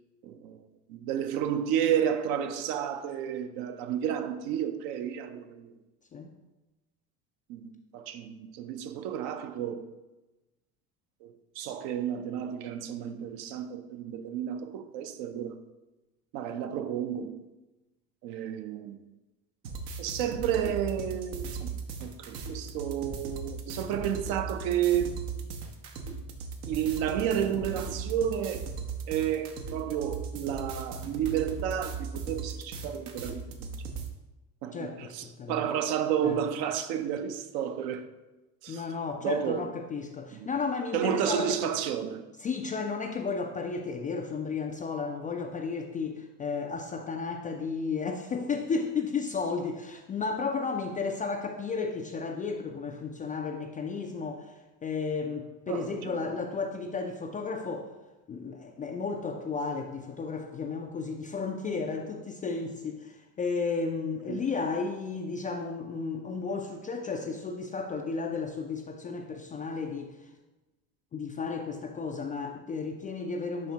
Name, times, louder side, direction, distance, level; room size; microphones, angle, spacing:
voice 1, 0.2-5.7 7.5-9.9 11.2-15.6 16.3-17.4 18.2-19.0 20.0-25.4 26.7-28.7 29.1-33.7 34.6-38.1 38.6-38.9 39.2-39.7 40.3-40.5 40.9-42.2 55.7-56.2 64.3-64.4, right 9 dB, 50° right, 0.6 m, -31 dB
sound 1, 19.6-34.1, right 4 dB, 70° right, 0.9 m, -38 dB
voice 2, 34.7-35.7 36.2-36.4 38.7-41.7 42.4-57.9 58.3-70.3 71.1-73.7, left 4 dB, 20° left, 0.3 m, -33 dB
10.5 x 3.5 x 2.8 m
hypercardioid pair, 70°, 49 cm